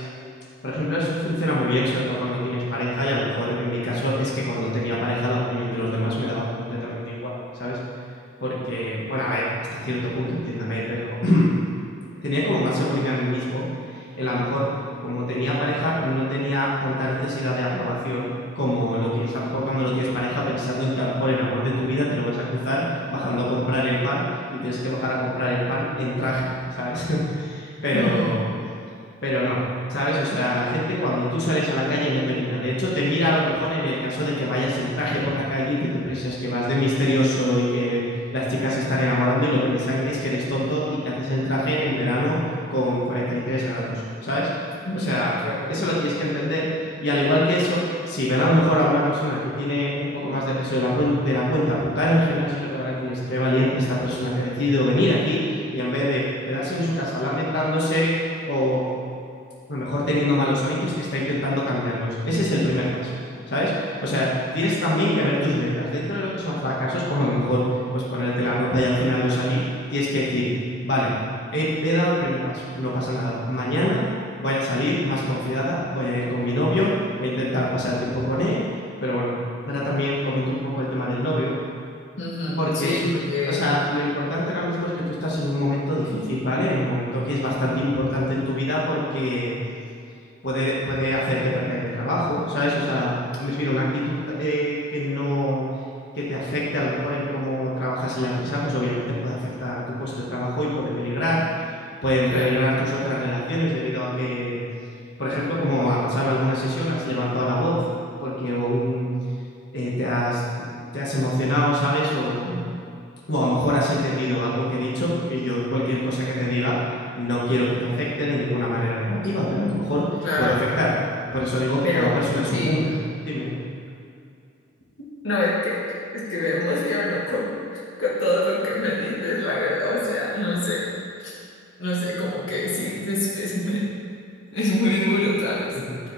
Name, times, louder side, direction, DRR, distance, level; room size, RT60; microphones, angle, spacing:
voice 1, 0.6-7.3 7.6-7.8 8.4-9.5 9.7-11.5 12.2-13.6 14.2-14.7 15.0-18.3 18.5-22.8 23.1-24.2 24.5-28.4 29.2-29.6 29.9-38.0 38.3-42.4 42.7-44.5 44.9-45.3 45.7-46.7 47.0-47.8 48.1-58.1 58.5-58.8 59.7-63.1 63.5-69.6 69.9-70.5 70.8-71.1 71.5-74.0 74.4-78.6 79.0-79.3 79.6-81.5 82.5-83.1 83.4-89.5 90.4-95.7 96.1-101.4 102.0-104.6 105.2-107.8 108.2-109.0 109.7-112.6 113.3-116.8 117.1-120.9 121.3-122.9 123.2-123.6 135.7-136.0, left 1 dB, 55° left, -6 dB, 1.7 m, -24 dB
voice 2, 27.9-28.3 44.8-45.7 82.2-83.6 102.3-102.6 120.2-120.7 121.8-122.1 122.5-122.9 125.2-131.4 131.8-133.9 134.5-135.8, left 2 dB, 80° left, -6 dB, 1.7 m, -25 dB
14.0 x 5.0 x 3.5 m, 2.4 s
head